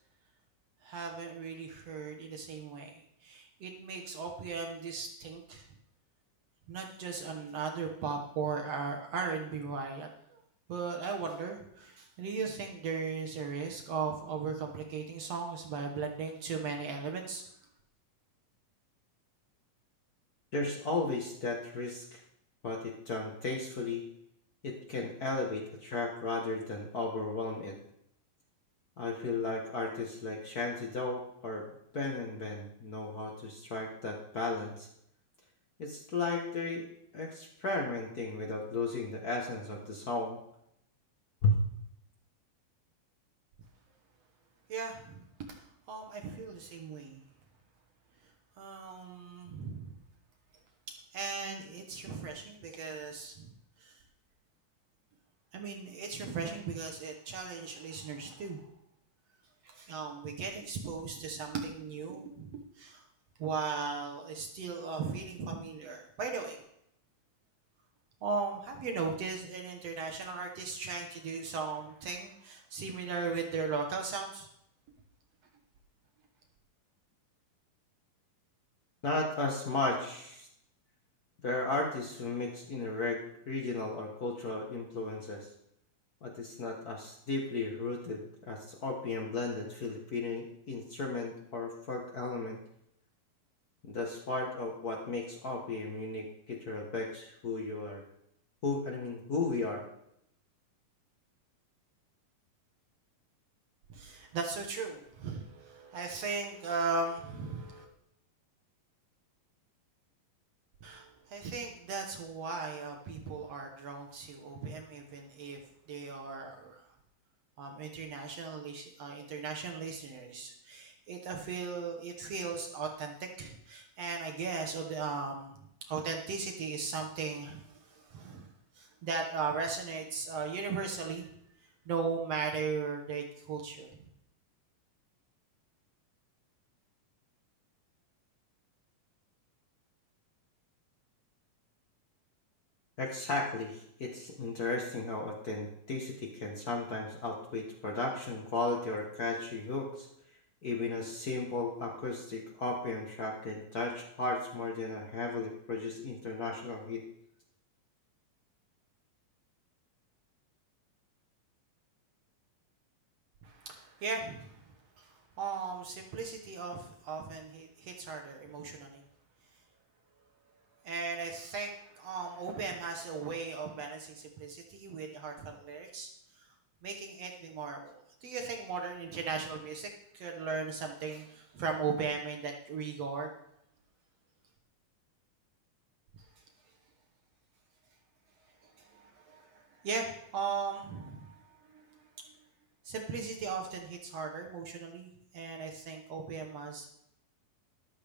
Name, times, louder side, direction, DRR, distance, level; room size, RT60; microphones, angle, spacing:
voice 1, 0.8-5.7 6.7-10.4 10.7-17.4 44.7-47.2 48.6-50.0 51.1-53.5 53.8-54.0 55.5-58.7 59.6-63.0 63.4-66.6 68.2-74.5 103.9-107.9 110.8-115.6 115.9-116.8 117.6-131.3 131.9-134.1 163.4-169.0 170.8-176.1 176.3-176.5 176.8-183.3 188.6-192.1 192.8-196.9, right 5 dB, 60° right, 3 dB, 1.8 m, -38 dB
voice 2, 20.5-22.2 22.6-24.0 24.6-27.7 29.0-31.6 31.9-34.9 35.8-36.9 37.1-40.4 41.4-41.6 79.0-80.5 81.4-85.5 86.2-92.6 93.8-98.0 98.6-99.8 143.0-150.1 150.6-157.0, left 3 dB, 90° left, 0 dB, 0.8 m, -35 dB
13.5 x 12.0 x 3.5 m, 0.74 s
omnidirectional pair, 3.9 m